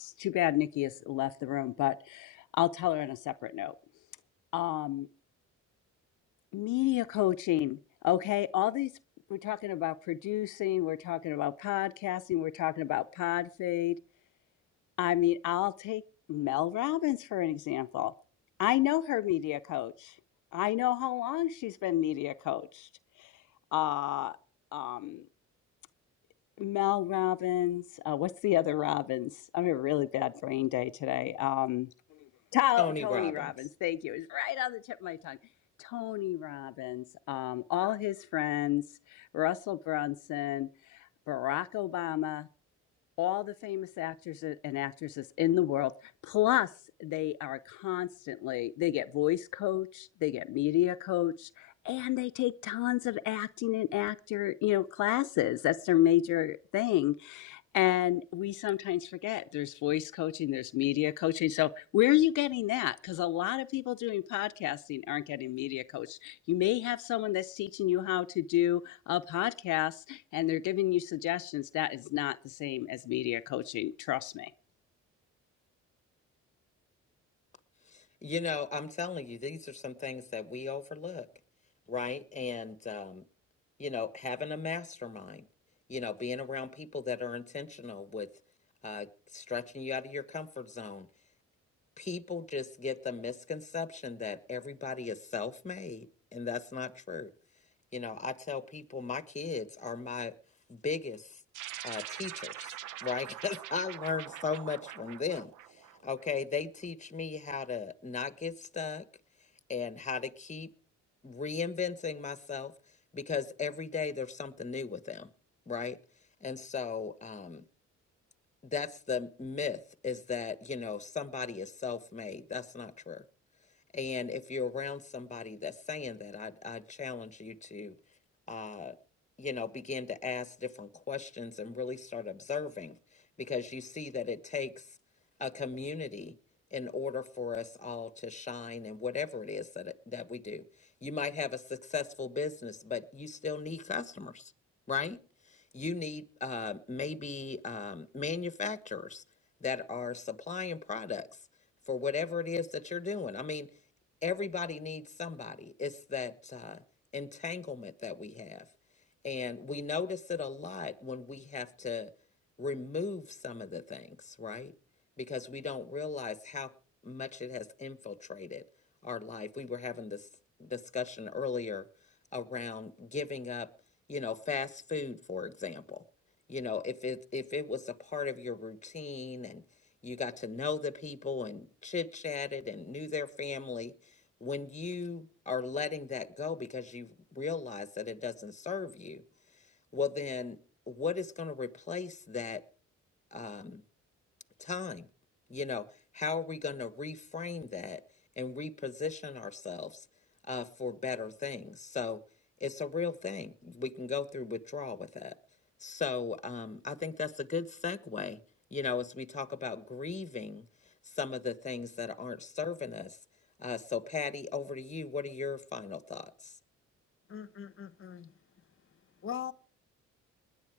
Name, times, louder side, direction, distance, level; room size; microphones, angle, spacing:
voice 1, 0.0-3.7 4.5-5.1 6.5-7.8 8.0-8.9 9.3-14.0 15.0-16.0 16.3-18.1 18.6-20.2 20.5-22.9 23.2-23.3 23.7-24.4 24.7-25.2 26.6-31.9 32.5-35.4 35.8-42.5 43.2-45.9 46.2-46.7 47.0-74.5, left 15 dB, 80° left, 0.6 m, -30 dB
voice 2, 32.8-33.5 77.9-81.3 81.9-83.3 83.8-85.5 85.9-88.3 88.8-91.1 92.0-97.3 97.9-100.3 100.7-101.4 101.8-102.7 103.0-109.1 109.7-110.7 111.2-112.7 113.1-115.3 115.7-116.0 116.4-117.6 118.6-123.2 123.9-128.0 128.5-129.0 129.4-133.0 133.4-134.9 135.4-136.3 136.7-140.6 141.0-144.5 144.9-145.2 145.7-149.2 149.6-151.3 151.9-153.7 154.2-156.8 157.1-158.6 159.2-162.1 162.6-164.7 165.2-166.7 167.0-168.6 169.0-170.3 170.6-171.9 172.3-173.7 174.1-176.0 176.5-179.6 180.0-183.9 184.4-189.2 189.9-190.6 190.9-192.6 193.3-193.8 194.6-195.1 195.5-195.9 196.1-198.0 198.4-200.0 200.5-202.2 202.6-205.4 205.8-208.4 208.7-210.7 211.0-213.2 213.6-216.5, left 5 dB, 25° left, 1.4 m, -37 dB
sound 1, 101.5-106.2, right 12 dB, 85° right, 0.9 m, -43 dB
voice 3, 217.3-218.3 219.2-219.5, left 9 dB, 45° left, 1.0 m, -40 dB
20.0 x 10.5 x 4.7 m
cardioid pair, 90°, 30 cm